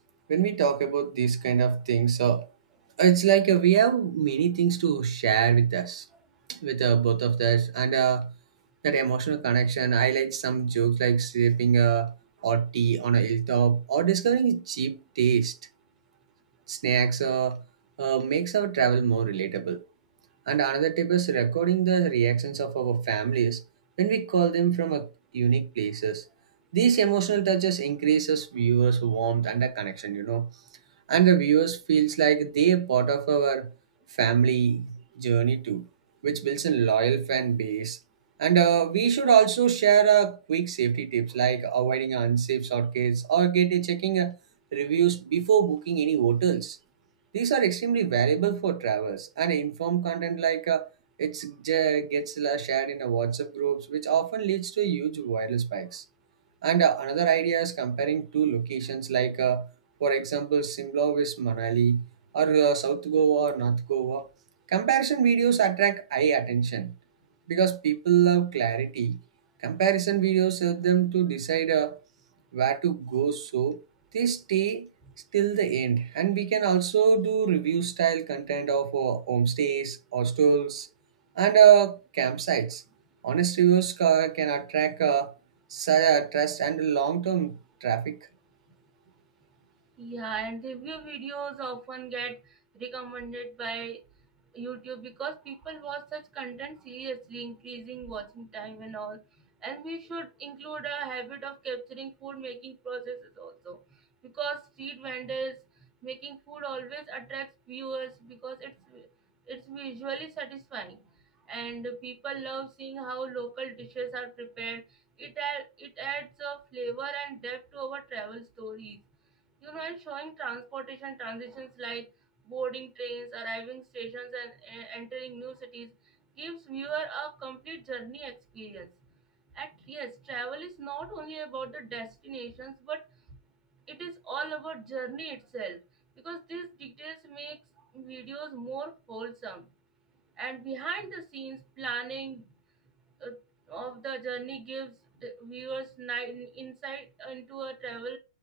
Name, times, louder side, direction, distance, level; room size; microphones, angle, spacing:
voice 1, 0.3-2.5 3.0-6.1 6.5-8.3 8.8-12.1 12.4-15.6 16.7-17.6 18.0-19.8 20.5-23.6 24.0-25.1 25.3-26.2 26.7-30.5 31.1-33.7 34.2-35.9 36.2-38.0 38.4-44.4 44.7-46.8 47.3-50.9 51.2-56.0 56.6-59.7 60.0-62.0 62.3-64.3 64.7-66.9 67.5-69.2 69.6-72.0 72.5-73.8 74.1-74.9 75.3-80.9 81.4-82.8 83.2-85.3 85.7-88.2, right 8 dB, 80° right, 0.6 m, -24 dB
voice 2, 90.0-94.0 94.5-103.8 104.2-109.1 109.5-111.0 111.5-119.0 119.6-122.1 122.4-125.9 126.4-128.9 129.5-133.0 133.9-135.8 136.2-137.6 137.9-139.7 140.4-142.5 143.2-143.4 143.7-148.2, right 5 dB, 15° right, 0.8 m, -38 dB
6.0 x 2.8 x 2.9 m
hypercardioid pair, 145°, 3 cm